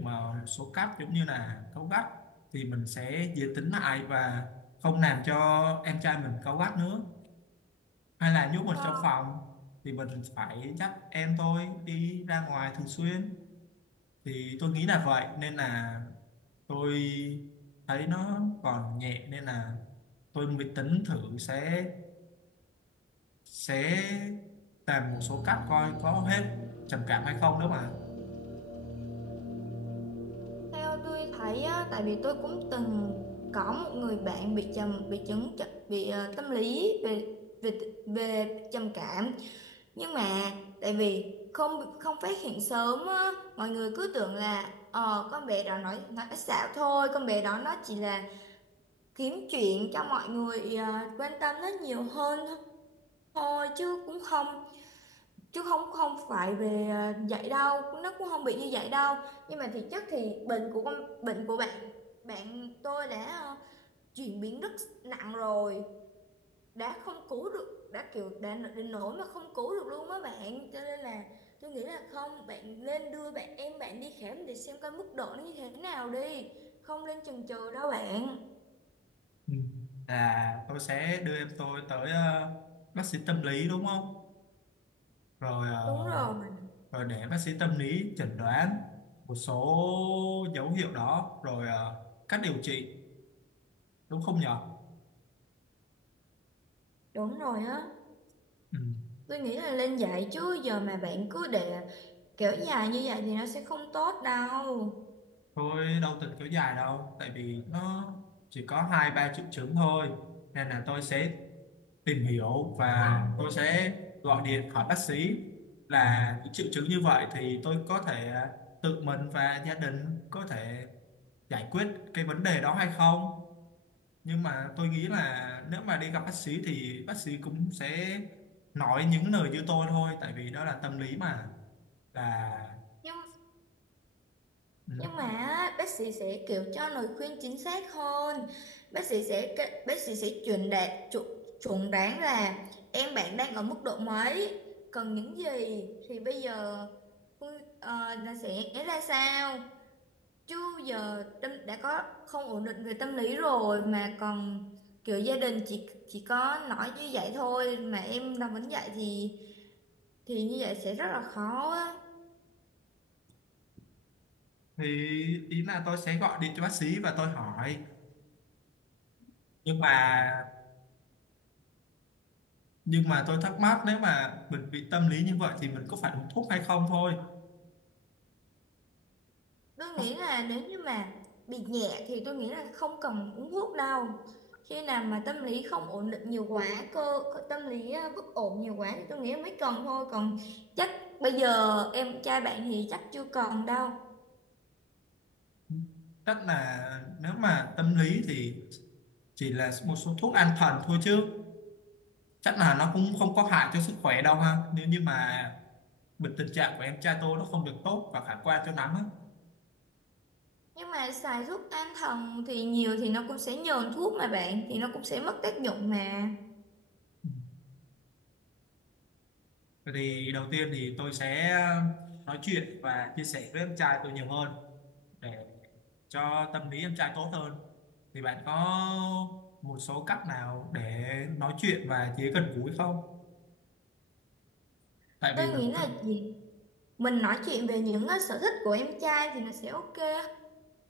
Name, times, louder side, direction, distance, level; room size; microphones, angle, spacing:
voice 1, 0.0-2.1 2.5-4.5 4.8-7.1 8.2-9.4 9.8-13.3 14.3-16.1 16.7-17.4 17.9-19.8 20.3-21.9 23.5-24.4 24.9-26.5 26.9-28.0 79.5-79.8 80.1-82.6 82.9-84.1 85.4-86.3 86.9-88.9 89.3-92.0 92.3-92.9 94.1-94.7 98.7-99.0 105.6-108.2 108.5-110.2 110.5-111.4 112.1-115.4 115.9-118.6 118.8-120.9 121.5-123.4 124.2-128.3 128.7-131.5 132.1-132.8 134.9-135.3 164.8-167.9 169.7-170.5 172.9-177.3 180.0-180.1 195.7-195.9 196.3-198.6 199.4-201.3 202.4-205.6 206.2-209.1 217.2-217.5 219.9-222.0 222.3-224.6 225.2-225.5 226.1-227.6 228.1-229.4 229.6-233.0 235.2-235.9, left 6 dB, 80° left, 0.4 m, -30 dB
voice 2, 8.7-9.1 30.7-33.2 33.5-37.3 37.6-48.6 49.2-52.6 53.3-55.2 55.5-61.9 62.2-63.6 64.2-64.8 65.0-65.9 66.8-71.3 71.6-76.5 76.8-78.4 85.9-86.7 97.1-97.9 99.3-102.1 102.4-104.9 133.0-133.3 135.0-141.3 141.6-144.6 144.9-146.9 147.4-149.6 150.5-154.6 155.0-155.8 156.1-159.6 160.3-162.0 179.8-181.1 181.5-184.2 184.7-194.0 210.8-216.4 235.4-236.3 237.0-240.3, right 2 dB, 20° right, 0.4 m, -33 dB
sound 1, 25.1-35.4, left 1 dB, 45° left, 1.1 m, -40 dB
7.0 x 6.0 x 4.4 m
head